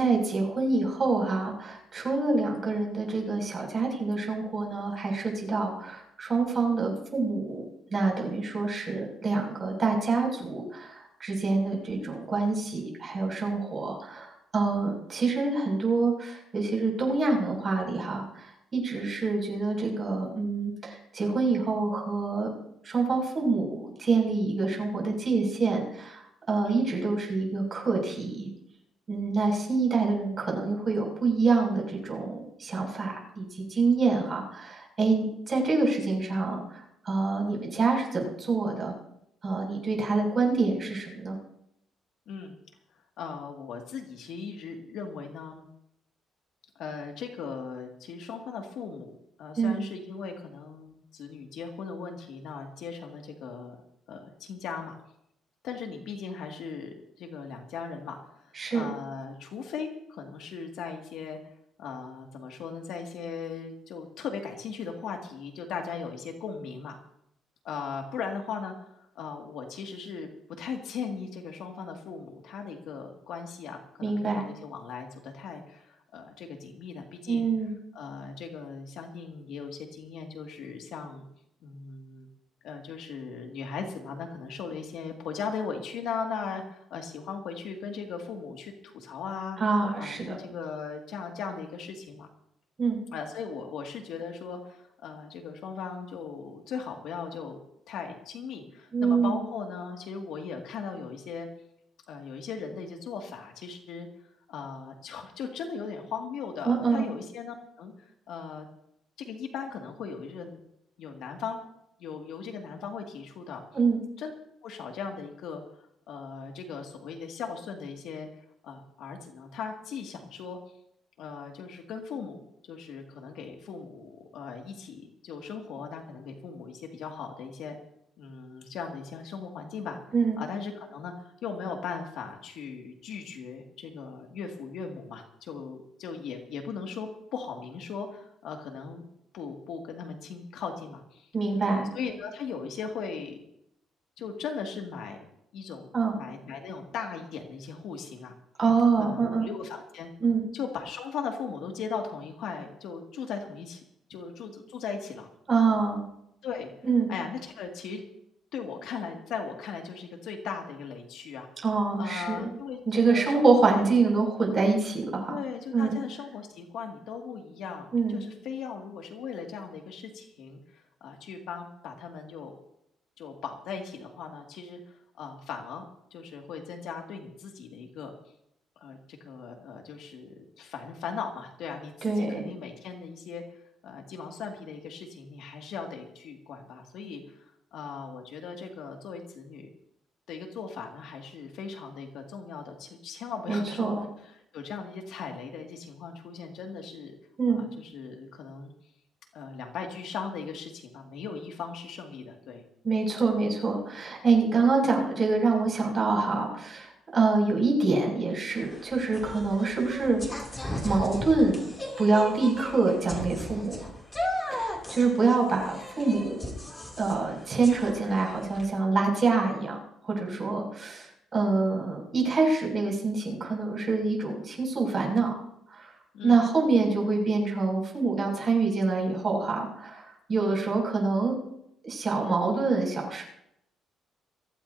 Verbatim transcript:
在结婚以后哈，除了两个人的这个小家庭的生活呢，还涉及到双方的父母，那等于说是两个大家族之间的这种关系，还有生活。呃，其实很多，尤其是东亚文化里哈，一直是觉得这个，嗯，结婚以后和双方父母建立一个生活的界限，呃，一直都是一个课题。嗯，那新一代的人可能会有不一样的这种想法以及经验哈。哎，在这个事情上，呃，你们家是怎么做的？呃，你对他的观点是什么呢？嗯，呃，我自己其实一直认为呢，呃，这个其实双方的父母，呃，虽然是嗯因为可能子女结婚的问题，那结成了这个呃亲家嘛，但是你毕竟还是这个两家人嘛，是，呃，除非可能是在一些呃怎么说呢，在一些就特别感兴趣的话题，就大家有一些共鸣嘛，呃，不然的话呢，呃，我其实是不太建议这个双方的父母他的一个关系啊，可能明白。跟你的一些往来走得太呃这个紧密的，毕竟嗯呃这个相信也有一些经验，就是像嗯。呃，就是女孩子嘛，那可能受了一些婆家的委屈呢，那呃喜欢回去跟这个父母去吐槽啊，啊，啊、那这是的，个这样这样的一个事情嘛，呃，嗯所以我我是觉得说，呃，这个双方就最好不要就太亲密。那么包嗯，括呢，其实我也看到有一些，呃，有一些人的一些做法，其实呃，就就真的有点荒谬的。他有一嗯嗯，些呢，可能呃，这个一般可能会有一个有男方有由这个男方会提出的，嗯，真的不少这样的一个呃，这个所谓的孝顺的一些呃儿子呢，他既想说。呃，就是跟父母，就是可能给父母呃一起就生活，那可能给父母一些比较好的一些嗯这样的一些生活环境吧，啊，但嗯，是可能呢又没有办法去拒绝这个岳父岳母嘛，就就也也不能说不好明说，呃，可能不不跟他们亲靠近嘛，明白。所以呢，他有一些会就真的是买一种嗯，买买那种大一点的一些户型啊，可能哦，嗯五六个房嗯，间，就嗯，把双方的父母都接到同一块，就住在同一起就住住在一起了。哦，对，哎呀，那嗯，这个其实对我看来在我看来就是一个最大的一个雷区啊。哦，呃，是，因为你这个这个生活环境都混在一起了哈。对，就大家的嗯生活习惯你都不一样，就是嗯，非要如果是为了这样的一个事情，啊，去帮把他们就就绑在一起的话呢，其实呃反而就是会增加对你自己的一个呃这个呃就是烦烦恼嘛，对啊，你自己肯定对，每天的一些呃鸡毛蒜皮的一个事情，你还是要得去管吧，所以呃我觉得这个作为子女的一个做法呢，还是非常的一个重要的，千千万不没要说错。有这样的一些踩雷的一些情况出现，真的是啊，就嗯。是可能呃两败俱伤的一个事情吧，没有一方是胜利的。对，没错没错。哎，你刚刚讲的这个让我想到哈，呃，有一点也是，就是可能是不是矛盾不要立刻讲给父母，就是不要把父母，呃，牵扯进来，好像像拉架一样，或者说，呃，一开始那个心情可能是一种倾诉烦恼，那嗯后面就会变成父母要参与进来以后哈，有的时候可能小矛盾、小事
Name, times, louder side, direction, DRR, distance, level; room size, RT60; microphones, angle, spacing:
voice 1, 0.0-22.5 22.8-28.5 29.1-33.4 33.7-38.9 39.4-41.4 49.6-49.8 58.5-58.9 74.0-74.5 77.3-77.7 89.6-90.4 92.8-93.0 98.9-99.4 106.6-107.1 113.7-114.0 130.1-130.4 141.3-141.9 145.9-146.1 148.6-149.5 150.2-150.4 155.5-156.0 156.8-157.1 161.6-162.5 162.8-165.4 165.7-166.0 167.9-168.2 182.0-182.4 193.5-194.0 197.4-197.6 202.8-210.2 210.8-211.6 212.0-213.8 214.5-216.5 217.0-219.8 220.0-225.4 225.7-225.9 226.2-231.3 231.8-233.2, right 4 dB, 30° right, -1 dB, 6.8 m, -26 dB
voice 2, 42.3-42.6 43.2-45.7 46.8-53.8 54.1-55.0 55.6-61.4 61.8-67.0 67.6-70.3 70.6-77.5 77.9-81.3 81.6-82.3 82.6-89.6 90.0-92.3 93.1-97.6 97.9-101.5 102.1-104.1 104.5-108.7 109.2-110.6 111.0-111.6 112.0-113.6 114.2-114.3 114.6-115.6 116.1-118.3 118.6-120.6 121.2-122.4 122.7-127.8 128.2-130.0 130.4-139.0 139.3-141.3 141.9-143.4 144.2-145.2 145.5-148.3 149.0-150.1 150.5-153.8 154.1-155.3 156.4-156.7 157.1-158.0 158.5-161.6 162.0-162.8 163.1-164.0 165.3-172.5 173.2-175.8 176.1-178.1 178.8-183.4 183.8-189.7 190.3-193.9 194.2-197.2 197.5-198.7 199.3-202.6 226.1-226.4, left 6 dB, 75° left, 2 dB, 2.3 m, -38 dB
sound 1, 208.5-218.7, left 1 dB, 15° left, 3.0 m, -37 dB
23.0 x 16.0 x 2.8 m, 0.78 s
cardioid pair, 140°, 0 cm